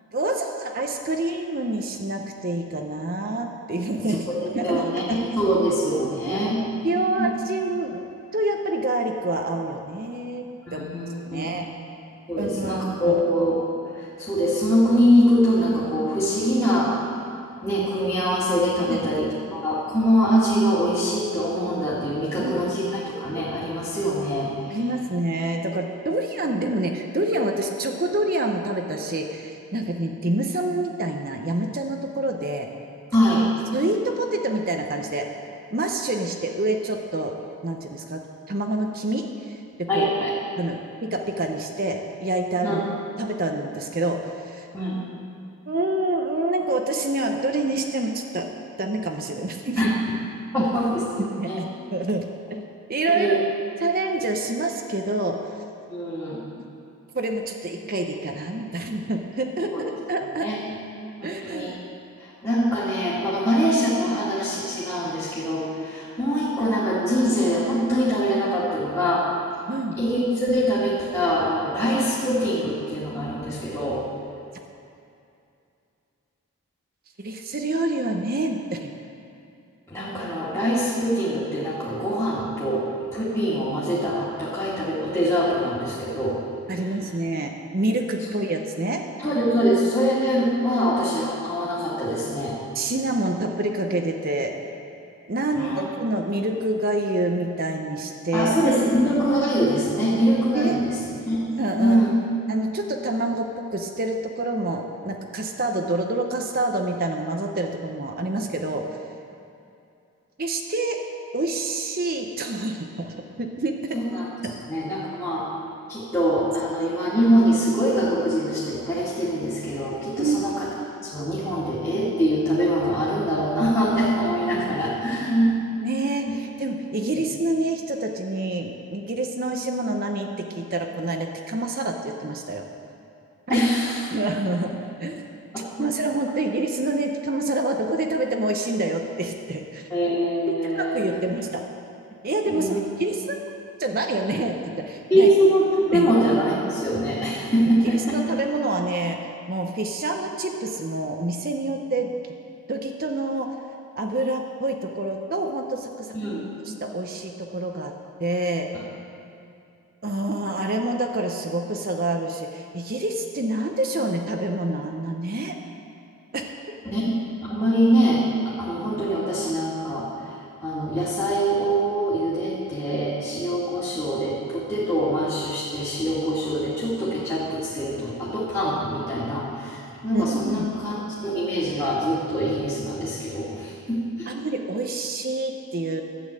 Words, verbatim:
どうせアイスクリームにしなくていいかなっていうね。そうですよね。塩味とやっぱりガーリックは合うよねって思うんですよね。そうです。なんかこう、そうです。その国に行くとなんかこう不思議なね組み合わせで食べたりとか、この味が美味しいと思うんだっていう味覚の違いとかねありますよね。ありますね。だからドリアンでもね、ドリアン私チョコドリアンも食べたし、なんかねディムサムみたいなヤムチャのところではい。スイートポテトみたいな感じでマッシュにして上ちょっとなんていうんですか、卵の黄身ではいこうあのピカピカにして焼いてあるのは食べたんですけど、い。うん。うーんなんか私にはどれにしてもちょっとダメかもしれない。そうですよね。いろいろで、チャレンジはしますけど、うん。これもちょっと一回でいいかなみたいそうですよね。本当に。なんかね、まあ、マレーシアと話違うんですけど、もう一個なんか人生で本当に食べれなかったのが、な。うん。イギリスで食べたあのライスプディングっていうのがあるんですけど、イギリス料理はね、みたいなんかあのライスプディングってなんかご飯とプリンを混ぜたあったかい食べデザートなんですけど、な。ありますね。ミルクっぽいやつね。そうです、そうです。それで、まあ私は合わなかったですね。シナモンたっぷりかけてて、なんでこのミルクがゆみたいにしあ、そうでて、す。ミルクがゆですね。ミルクがゆで、ですね。うんううん。ん。あのちょっと卵っぽくしてるところも、なんかカスタード、ドロドロカスタードみたいなの混ざってるところもありますけど、決して美味しいと思そうなんですよね。なんかまあ、きっと、あの、今、日本にすごい外国人の人いっぱい来てるんですけど、きっとその方たちも日本で、えっていう食べ物あるんだろうなって思いながら。ねえ、でもイギリスのね、人たちに、イギリスの美味しいもの何って聞いたら、この間、ティカマサラって言ってましたよ。ティカマサラ、本当イギリスのね、ティカマサラはどこで食べても美味しいんだよって言って、え高く言ってました。いや、でもそれイギリスじゃないよねって言ったら、いや、イギリスの食べ物じゃないですよね。イギリスの食べ物はね、もうフィッシュチップスもお店によってギットギトの油っぽいところと、ほんとサクサクうとん。した美味しいところがあって、うん、あれもだからすごく差があるし、イギリスって何でしょうね、食べ物あんなね。ね、あんまりね、あの、本当に私なんか、あの、野菜を茹でて、塩コショウで、ポテトをマッシュして、塩コショウで、ちょっとケチャップつけると、あとパンみたいな、なんかそんな感じのイメージがずっとイギリスなんですけど。あんまり美味しいっていう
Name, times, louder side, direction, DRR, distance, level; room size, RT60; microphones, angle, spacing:
voice 1, 0.1-4.3 4.5-5.0 6.3-6.4 6.8-8.1 8.3-10.4 10.7-10.8 11.3-11.7 12.4-13.2 18.9-19.2 22.4-22.8 24.7-32.7 33.7-35.3 35.7-37.3 37.6-38.2 38.5-40.1 40.6-42.8 43.2-44.7 45.7-48.5 48.8-49.9 50.6-50.7 51.4-52.3 52.9-53.4 53.8-55.4 57.1-59.7 60.1-60.5 61.2-61.8 69.7-69.9 77.2-78.9 86.7-89.0 92.7-94.6 95.3-98.5 100.5-100.8 101.6-102.0 102.5-108.8 110.4-111.0 111.3-114.0 114.4-114.5 120.2-120.4 125.8-132.6 133.5-133.6 134.1-134.8 135.0-135.3 135.8-139.9 140.7-141.6 142.2-142.7 143.0-143.4 143.8-145.3 145.9-146.1 148.1-149.2 149.5-152.1 152.7-153.6 154.0-156.1 156.6-157.9 158.2-158.7 160.0-165.6 166.3-166.5 180.1-180.6 184.3-186.0, right 2 dB, 40° right, 3 dB, 0.8 m, -27 dB
voice 2, 4.1-5.0 5.4-6.6 7.2-7.3 10.7-11.5 12.3-13.6 14.0-16.9 17.6-24.8 33.1-33.5 39.9-40.3 42.6-42.8 44.7-45.0 49.8-49.9 50.5-51.9 53.1-53.4 55.9-56.4 59.7-59.8 60.4-60.6 61.2-61.7 62.2-69.3 70.0-74.0 79.9-82.9 83.1-86.4 89.2-92.6 95.5-95.8 98.3-101.0 101.3-101.5 101.7-102.1 113.9-114.3 114.7-115.5 115.9-120.7 121.0-125.6 133.5-134.0 135.5-135.9 139.9-141.0 142.5-142.8 145.1-148.2 156.1-156.5 158.7-158.8 166.8-170.1 170.6-180.9 181.2-184.3, equal, 10° left, -9 dB, 2.0 m, -23 dB
12.0 x 8.7 x 7.6 m, 2.5 s
head